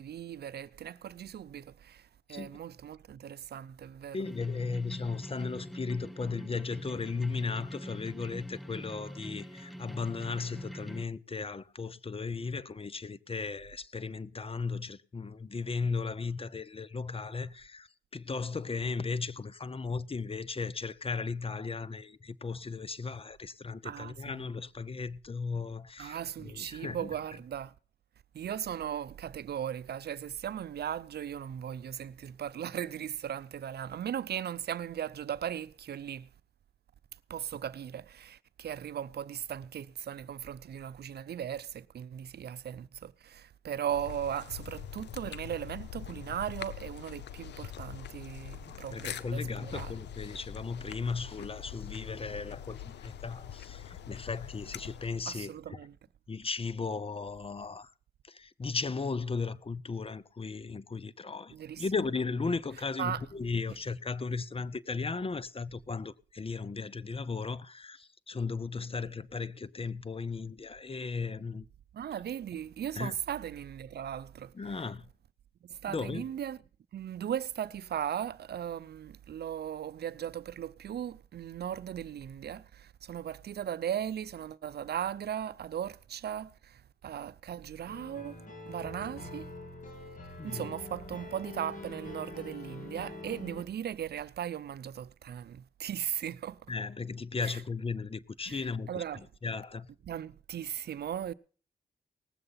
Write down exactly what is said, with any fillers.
vivere, te ne accorgi subito. È Sì. molto molto interessante, è vero. Sì, eh, diciamo, sta nello spirito poi del viaggiatore illuminato, fra virgolette, quello di abbandonarsi totalmente al posto dove vive, come dicevi te, sperimentando, cer- mh, vivendo la vita del locale, piuttosto che invece, come fanno molti, invece cercare l'Italia nei, nei posti dove si va, il ristorante Ah, sì. italiano, lo spaghetto. Ah, sul eh, cibo, guarda. Io sono categorica, cioè se siamo in viaggio io non voglio sentir parlare di ristorante italiano, a meno che non siamo in viaggio da parecchio, e lì posso capire che arriva un po' di stanchezza nei confronti di una cucina diversa e quindi sì, ha senso. Però ah, soprattutto per me l'elemento culinario è uno dei più importanti Perché è proprio da collegato a quello esplorare. che dicevamo prima sulla- sul vivere la quotidianità. In effetti, se ci pensi, Assolutamente. il cibo dice molto della cultura in cui, in cui ti trovi. Io devo Verissimo. dire, l'unico caso in Ma cui ho cercato un ristorante italiano è stato quando, e lì era un viaggio di lavoro, sono dovuto stare per parecchio tempo in India e... mm, Ah, vedi, io sono eh, stata in India, tra l'altro. ah, Sono stata in dove? India mh, due stati fa, ehm, l'ho ho viaggiato per lo più nel nord dell'India. Sono partita da Delhi, sono andata ad Agra, ad Orcha, a Khajuraho, Varanasi. Insomma, ho fatto un po' di tappe nel nord dell'India e devo dire che in realtà io ho mangiato tantissimo. Eh, perché ti piace quel genere di cucina molto Allora, speziata. tantissimo.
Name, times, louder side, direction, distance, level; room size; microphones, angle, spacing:
voice 1, 0.0-4.2 23.8-24.4 26.0-27.7 28.3-36.3 37.3-49.9 55.3-56.0 61.5-61.8 63.0-63.2 71.9-74.5 75.7-76.6 76.9-89.5 90.4-96.6 97.4-97.6 98.5-99.2 100.1-101.3, right 9 dB, 70° right, 0.6 m, -38 dB
voice 2, 4.1-27.1 48.6-55.8 56.3-57.9 58.2-71.7 73.0-73.1 74.5-75.1 75.9-76.3 90.4-90.7 96.7-99.9, left 4 dB, 30° left, 0.7 m, -36 dB
sound 1, 4.2-11.1, equal, ahead, 0.9 m, -44 dB
Beeren - Essen und Pflücken, 43.9-55.3, left 10 dB, 85° left, 0.8 m, -44 dB
sound 2, 87.9-93.6, left 2 dB, 50° left, 3.3 m, -44 dB
18.5 x 7.8 x 5.6 m
cardioid pair, 60°, 18 cm